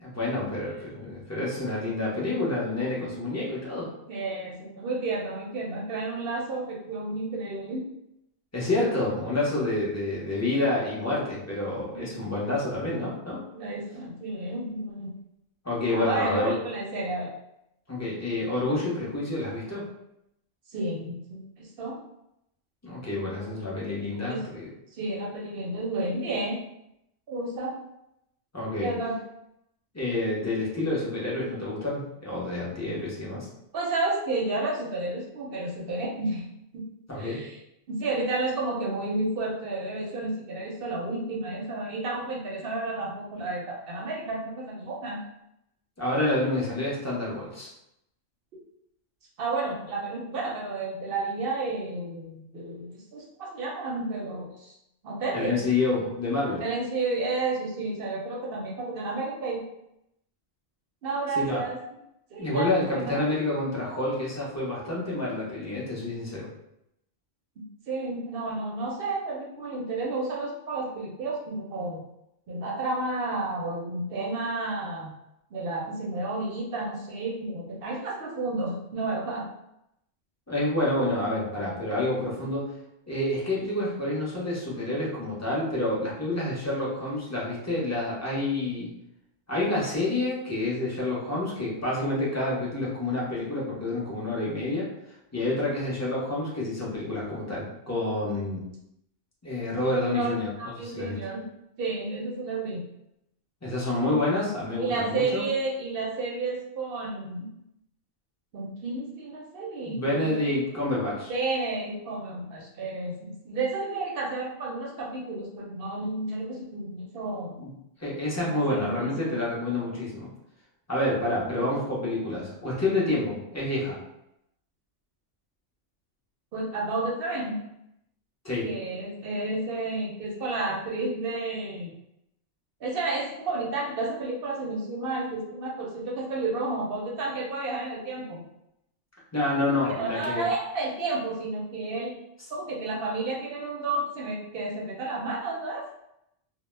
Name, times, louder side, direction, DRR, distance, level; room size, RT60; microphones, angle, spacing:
voice 1, 0.0-3.9 8.5-13.4 15.6-16.6 17.9-19.8 22.8-24.6 28.5-28.9 29.9-33.5 37.1-37.4 46.0-47.7 55.3-56.6 61.4-61.6 62.4-66.5 80.5-82.7 83.1-88.9 89.5-94.9 95.3-98.6 99.4-101.2 103.6-105.4 109.8-111.3 117.6-117.7 118.0-120.3 120.9-124.0 128.4-128.7 139.3-140.4, left 2 dB, 20° left, -6 dB, 0.5 m, -28 dB
voice 2, 4.1-7.9 11.9-12.3 13.5-15.1 15.9-17.3 20.7-22.0 23.9-24.4 24.9-26.6 27.3-27.8 28.8-29.1 33.7-36.5 36.7-36.8 37.2-37.6 37.9-45.2 49.4-54.7 55.0-55.6 56.6-59.7 61.0-61.8 62.3-62.7 62.9-63.2 67.6-72.0 72.5-75.1 75.5-79.5 100.1-100.3 100.6-101.5 101.8-102.8 104.8-107.5 108.5-110.6 111.3-117.6 118.5-119.4 126.5-127.6 128.6-131.9 132.8-138.4 139.8-142.2 142.5-145.8, right 2 dB, 65° right, -2 dB, 0.7 m, -31 dB
2.1 x 2.0 x 3.1 m, 0.82 s
omnidirectional pair, 1.2 m